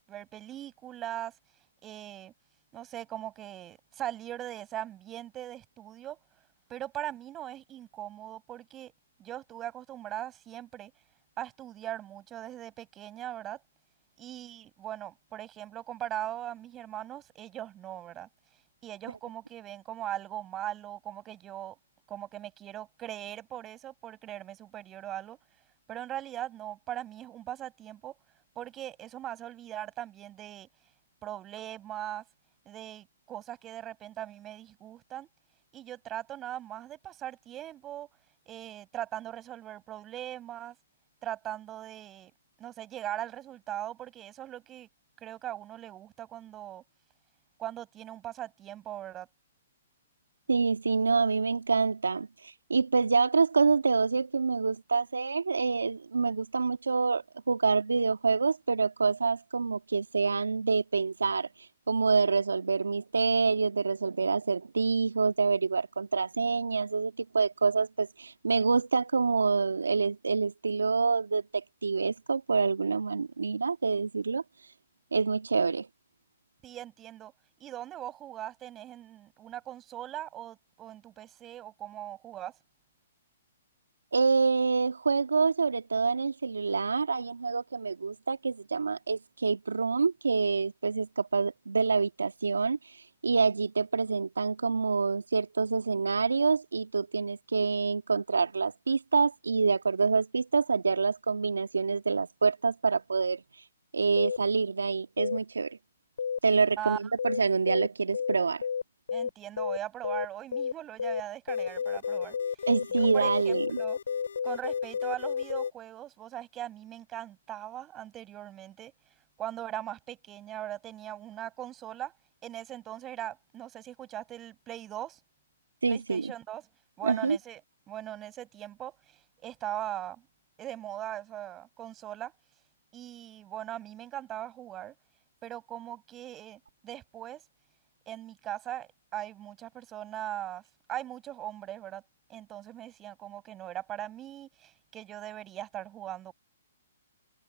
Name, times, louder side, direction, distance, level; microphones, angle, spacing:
voice 1, 0.0-1.3 1.8-2.3 2.7-6.2 6.7-8.9 9.2-10.9 11.4-13.6 14.2-18.3 18.8-21.8 22.1-25.4 25.9-28.1 28.6-30.7 31.2-32.2 32.7-35.3 35.7-38.1 38.5-40.8 41.2-42.3 42.6-44.9 45.2-46.8 47.6-49.3 76.6-77.3 77.6-82.5 106.8-107.1 109.1-112.4 113.1-114.0 114.4-118.9 119.4-122.1 122.4-125.2 125.9-126.6 127.0-127.6 127.9-130.3 130.6-132.3 132.9-134.9 135.4-137.4 138.1-140.6 140.9-142.0 142.3-146.3, right 12 dB, 20° right, 7.6 m, -40 dB
voice 2, 50.5-61.5 61.9-74.4 75.1-75.9 84.1-103.4 103.9-105.8 106.4-108.6 112.7-113.8 125.8-126.3 127.0-127.4, right 4 dB, 90° right, 1.8 m, -27 dB
sound 1, 104.2-104.4 105.2-105.4 106.2-106.4 107.2-107.4 107.7-107.9 108.1-108.3 108.6-108.8 109.1-109.3 109.6-109.8 110.0-110.3 110.5-110.7 111.0-111.2 111.5-115.7, left 6 dB, 75° left, 2.4 m, -31 dB
hypercardioid pair, 135°, 0 cm